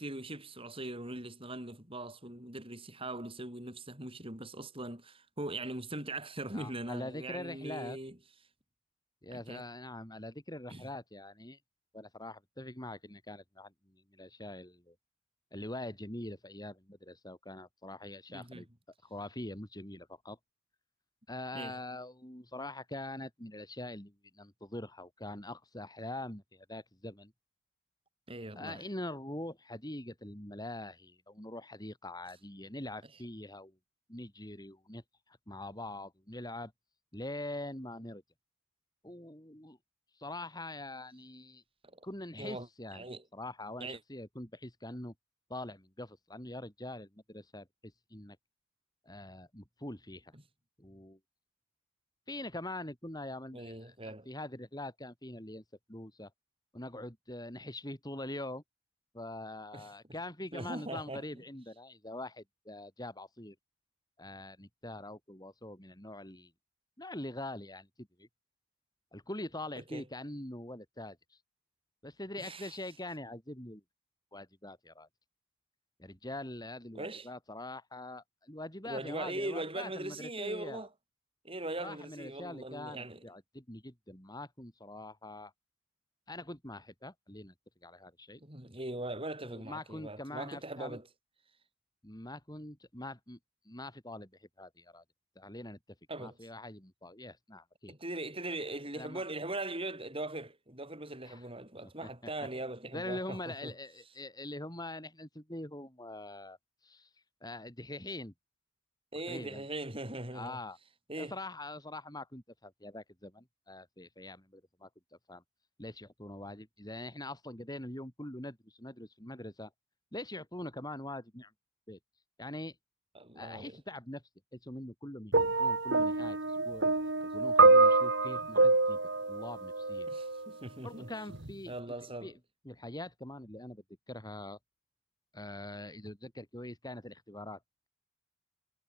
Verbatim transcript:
كيلو شيبس وعصير ونجلس نغني في الباص، والمدرس يحاول يسوي نفسه مشرف بس أصلا هو يعني مستمتع أكثر نعم، على مننا ذكر الرحلات. يعني. يا س- أوكي. نعم، على ذكر الرحلات يعني. وأنا صراحة بتفق معك إنها كانت من من الأشياء اللي اللي وايد جميلة في أيام المدرسة، وكانت صراحة هي أشياء خرا- مهم. خرافية مش جميلة فقط. إيه. آه وصراحة كانت من الأشياء اللي ننتظرها، وكان أقصى أحلامنا في هذاك الزمن إيه آه والله. إننا نروح حديقة الملاهي، أو نروح حديقة عادية نلعب إيه. فيها ونجري ونضحك مع بعض ونلعب لين ما نرجع. وصراحة يعني كنا والله نحس، يعني يعني صراحة وأنا يعني شخصيا كنت بحس كأنه طالع من قفص، لأنه يا رجال المدرسة بتحس إنك آه مقفول فيها. فينا كمان كنا ايام الم- إيه فعلا. في هذه الرحلات كان فينا اللي ينسى فلوسه، ونقعد نحش فيه طول اليوم. فكان في كمان نظام غريب عندنا، اذا واحد جاب عصير آه، نكتار او كلواسو من النوع ال- النوع اللي غالي يعني تدري، الكل يطالع فيه أوكي. كانه ولد تاجر. بس تدري اكثر شيء كان يعذبني الواجبات يا راجل. يا رجال هذه إيش؟ الواجبات صراحه، الواجبات يا الواجبات، راجل، إيه الواجبات الواجبات المدرسية، أي المدرسيه والله. إيه الواجبات صراحة من المدرسية الأشياء اللي والله كانت يعني. تعذبني جدا. ما كنت صراحة، أنا كنت ما أحبها، خلينا نتفق على هذا الشيء. إيه وأنا أتفق وما معك، إيه كنت بعد ما كمان كنت أحب أفهم. أبد. ما كنت ما ما في طالب يحب هذه يا راجل، خلينا نتفق، ما أبد. في أحد من طالب. يس نعم أكيد. تدري تدري اللي أنا يحبون ما اللي يحبون هذه الوجبات الدوافر، الدوافر بس اللي يحبون الواجبات، ما حد تاني أبد ذول اللي هم ال- ال- يحبها. اللي هم نحن نسميهم آه، آه، دحيحين إيه تقريبا. دحين. اه إيه. صراحة صراحة ما كنت افهم في هذاك الزمن، آه في في ايام المدرسة ما كنت افهم ليش يعطونا واجب اذا احنا اصلا قضينا اليوم كله ندرس وندرس في المدرسة. ليش يعطونا كمان واجب نعمل في البيت يعني؟ آه، احسه الله. تعب نفسي، احسه منه كلهم يجمعون كل نهاية اسبوع يقولون خلينا نشوف كيف نعذب الطلاب نفسيا. برضو كان في الله في صعب. في في الحاجات كمان اللي انا بتذكرها، آه اذا بتذكر كويس، كانت الاختبارات.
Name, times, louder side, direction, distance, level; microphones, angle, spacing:
voice 1, 0.0-8.2 9.3-9.6 10.7-10.9 18.3-18.6 21.5-21.8 28.3-28.8 41.8-42.1 42.4-42.7 42.9-43.2 43.8-44.0 50.3-50.4 53.5-54.3 59.7-59.9 60.5-61.2 69.9-70.0 72.4-72.8 76.9-77.3 78.9-80.9 81.4-83.2 88.4-91.1 96.1-96.4 97.9-103.7 109.1-110.6 111.1-111.3 123.1-123.8 130.1-131.1 131.7-132.3, right 2 dB, 25° right, 7.6 m, -40 dB
voice 2, 6.5-8.0 9.2-11.6 11.9-15.0 15.5-18.7 19.0-20.4 21.3-27.3 28.5-33.8 34.1-36.7 37.1-38.2 39.0-39.8 40.2-41.6 42.0-43.1 43.3-45.1 45.5-48.4 49.0-50.3 50.8-51.2 52.3-55.6 55.9-56.3 56.7-58.6 59.1-63.6 64.2-66.5 67.0-68.3 69.1-71.4 72.0-73.8 74.3-75.1 76.0-80.9 81.8-85.5 86.3-87.5 87.8-88.4 89.4-91.0 92.0-93.4 93.7-95.0 95.4-95.8 96.2-97.9 98.9-99.2 101.2-101.4 102.9-106.6 106.8-107.1 107.4-108.3 109.3-109.7 110.3-110.8 111.2-114.9 115.3-115.4 115.8-119.7 120.1-121.5 121.9-122.0 122.4-122.8 123.3-124.2 124.5-126.9 127.3-129.0 129.3-130.1 130.8-131.7 132.2-132.3 132.6-134.6 135.3-137.6, left 1 dB, 20° left, 5.8 m, -44 dB
sound 1, 125.3-130.4 131.3-131.5, right 3 dB, 55° right, 2.8 m, -26 dB
head